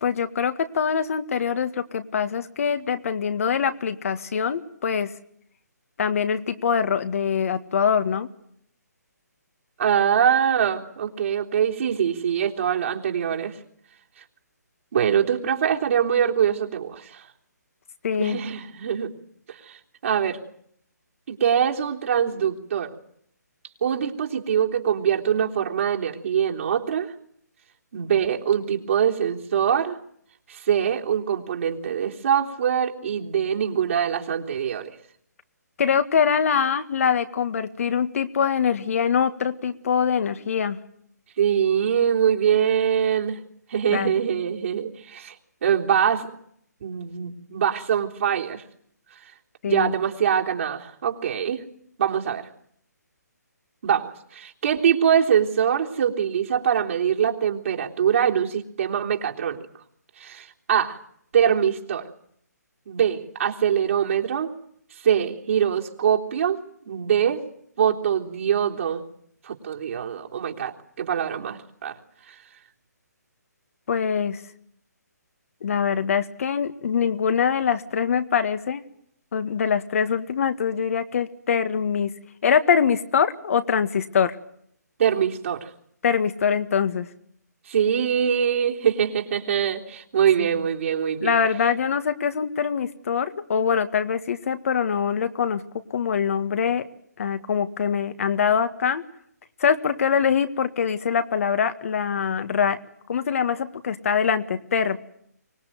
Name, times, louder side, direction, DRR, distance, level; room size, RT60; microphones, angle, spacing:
voice 1, 0.0-5.1 6.0-8.3 18.0-18.4 35.8-40.8 43.9-44.1 49.6-49.9 73.9-74.4 75.6-78.8 79.3-82.1 82.4-84.4 86.0-87.1 90.4-90.5 91.2-95.6 95.9-96.9 97.2-99.0 99.6-102.8 103.1-105.0, left 7 dB, 50° left, 9 dB, 1.8 m, -23 dB
voice 2, 9.8-13.6 14.9-17.3 18.2-19.1 19.5-19.8 20.0-20.4 21.3-22.9 23.8-27.1 27.9-30.0 30.5-34.9 41.4-43.4 43.7-45.4 45.6-46.3 46.8-48.6 49.7-51.6 52.0-52.5 53.8-59.6 60.2-61.0 61.3-62.0 62.9-64.5 65.0-66.6 66.9-67.4 67.8-69.0 69.4-71.9 72.3-72.4 85.0-85.7 87.7-91.4, right 8 dB, 50° right, 0 dB, 3.5 m, -23 dB
24.5 x 19.0 x 9.4 m, 0.71 s
hypercardioid pair, 155°, 9 cm